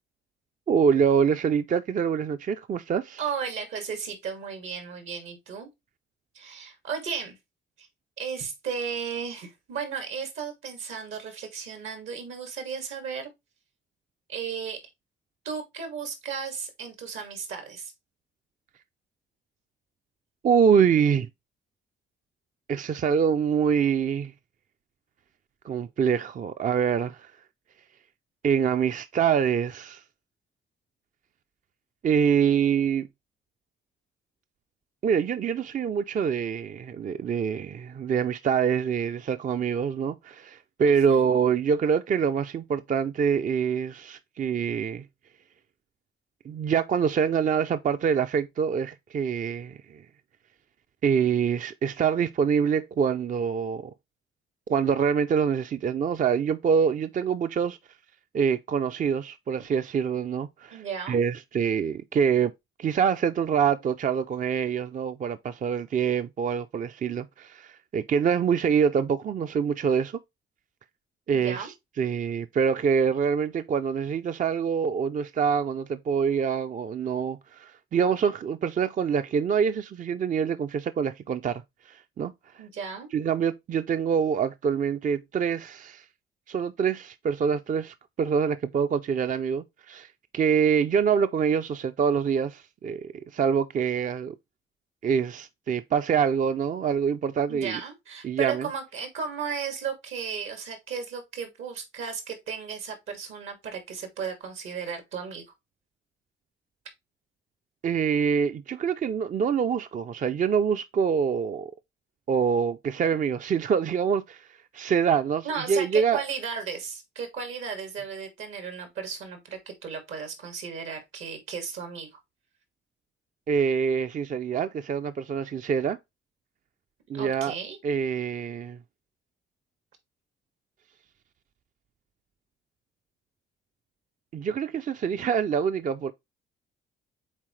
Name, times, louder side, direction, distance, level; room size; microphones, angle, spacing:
voice 1, 0.7-3.2 20.4-21.3 22.7-24.3 25.6-27.3 28.4-30.0 32.0-33.1 35.0-45.1 46.4-50.1 51.0-53.9 54.7-57.8 58.3-62.5 62.8-70.2 71.3-82.6 83.1-86.1 86.5-94.4 95.0-97.8 98.2-98.7 107.8-111.7 112.3-116.2 123.5-126.0 127.1-127.5 127.8-128.8 134.3-136.1, right 7 dB, 40° right, 0.5 m, -25 dB
voice 2, 3.2-5.7 6.3-7.4 7.8-7.9 8.2-13.3 14.3-14.8 15.4-17.9 40.9-41.3 60.7-61.2 71.3-71.7 82.6-83.1 97.5-105.4 115.4-122.2 127.1-127.8, right 6 dB, 80° right, 2.5 m, -35 dB
7.3 x 4.1 x 3.2 m
cardioid pair, 90°, 20 cm